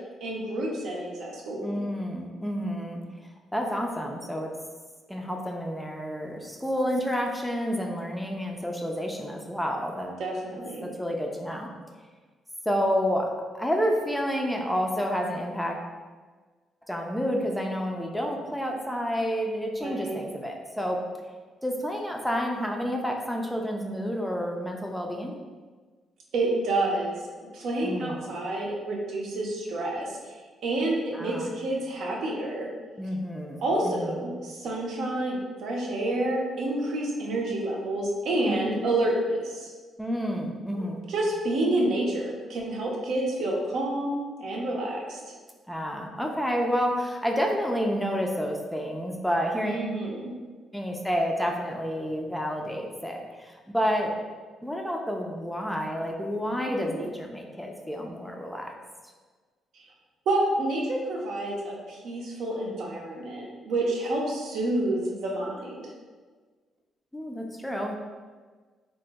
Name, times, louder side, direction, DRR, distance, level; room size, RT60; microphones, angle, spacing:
voice 1, 0.2-1.8 10.2-10.8 19.8-20.2 26.3-27.1 27.5-30.3 30.6-32.7 33.6-39.7 40.7-40.8 41.1-45.2 49.6-50.3 56.7-57.1 60.3-65.9, right 1 dB, 75° right, -2 dB, 0.6 m, -29 dB
voice 2, 1.6-3.0 3.5-4.5 5.1-10.2 10.8-11.7 12.7-15.8 16.9-21.0 21.6-25.4 27.8-28.3 31.1-31.5 33.0-34.2 38.5-38.8 40.0-41.0 45.7-49.9 50.7-54.2 54.6-58.7 67.1-68.0, equal, 5° left, 1 dB, 0.4 m, -29 dB
2.9 x 2.1 x 3.4 m, 1.4 s
cardioid pair, 90°, 0 cm